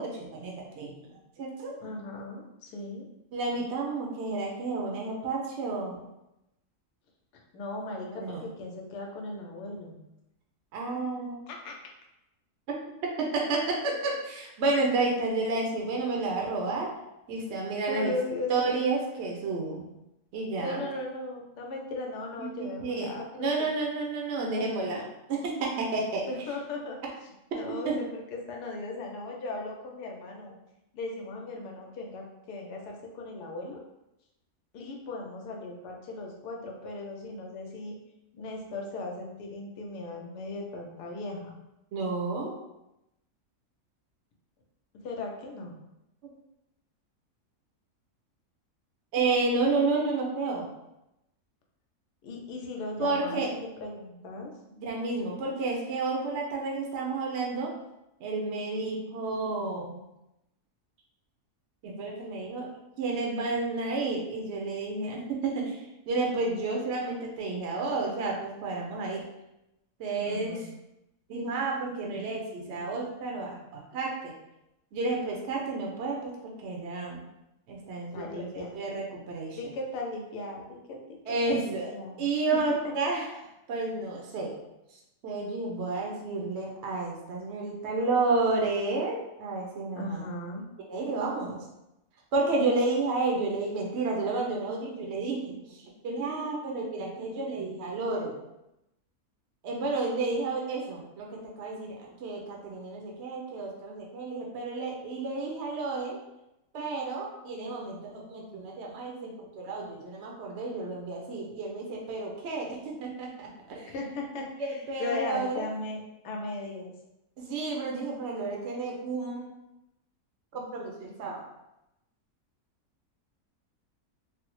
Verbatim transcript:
cinque Netflix, ¿cierto? Ajá, sí. La mitad que era que un espacio. No, marica, porque No. ¿quién se queda con el abuelo? Ah. Bueno, entonces entonces yo le decía, bueno, me la va a robar. Y usted mira las Ay, Dios mío. historias que subo. Y No, no, ya. no, no, no mentira, no, no, Sí, sí, llevémosla. sí. No, no, no, no, no, no, dejémosla. No, usted porque es tan odiosa, no, yo hablo con mi hermano. Le decimos a mi hermano que venga, que venga a estarse con el abuelo y podemos salir parche los cuatro, pero eso sí, no sé si Néstor se va a sentir intimidado en medio de tanta vieja. No. ¿Será que no? Eh, no, no, no, no, no creo. Y, y si lo llamas y Porque, le preguntas, ya mismo, porque es que hoy por la tarde que estábamos hablando, él me dijo, ¿qué fue lo que me dijo? ¿Quiénes van a ir? Y yo le dije, yo le dije, pues yo solamente te dije a vos, o sea, pues cuadramos ahí. ujú, Entonces, dijo, ah, ¿por qué no le decís a Oscar o a, o a Kate? Yo le dije, pues Kate no puede, pues porque ella está en su proceso de aliviar. recuperación. Ticket aliviar, ticket, ticket Eso. aliviar. Y otra, pues no sé. Entonces yo dije, voy a decirle a esta señorita Lore, a ver si nos va. Ajá. Y ahí vamos. Porque yo le dije a él, yo le dije, mentira, yo le mandé un audio y yo le dije, yo le dije, ah, pero mira que yo le dije a Lore. Eh, bueno, le dije eso, lo que te acabo de decir, que Caterina no sé qué, que Oscar no sé qué, le dije, pero le, y le dije a Lore, pero, y en el momento me entró una llamada y se cortó el audio, yo no me acordé y yo lo envié así, y él me dice, ¿pero qué? Y él, Lo pero dejaste a, Lore, me- a medias. sí, pero yo dije, pero Lore tiene un compromiso el sábado.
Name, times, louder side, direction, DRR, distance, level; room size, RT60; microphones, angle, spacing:
voice 1, 0.0-1.8 3.3-6.0 8.1-8.5 10.7-11.4 13.2-16.9 17.3-18.1 18.5-19.9 20.3-20.9 22.4-23.1 23.4-26.3 27.9-28.0 41.9-42.6 49.1-50.7 53.0-53.5 54.7-57.7 58.2-60.0 61.8-62.7 63.0-69.2 70.0-70.6 71.3-74.3 74.9-77.2 77.7-79.6 81.3-81.9 82.2-83.3 83.7-84.6 85.2-90.2 90.9-91.6 92.3-95.5 96.0-98.3 99.6-106.2 106.7-113.9 114.9-115.6 117.5-119.5 120.5-121.4, right 3 dB, 65° right, -1 dB, 0.7 m, -31 dB
voice 2, 1.8-3.1 7.3-10.0 11.5-11.7 17.9-18.7 20.6-23.7 24.4-24.6 26.2-27.0 27.5-30.5 30.9-33.8 34.7-38.0 38.3-41.5 44.9-45.8 52.2-54.5 70.2-70.8 78.1-78.7 79.5-81.0 81.3-82.2 90.0-90.6 113.9-116.9, left 2 dB, 85° left, 0 dB, 1.2 m, -37 dB
3.4 x 2.0 x 3.0 m, 0.89 s
omnidirectional pair, 1.7 m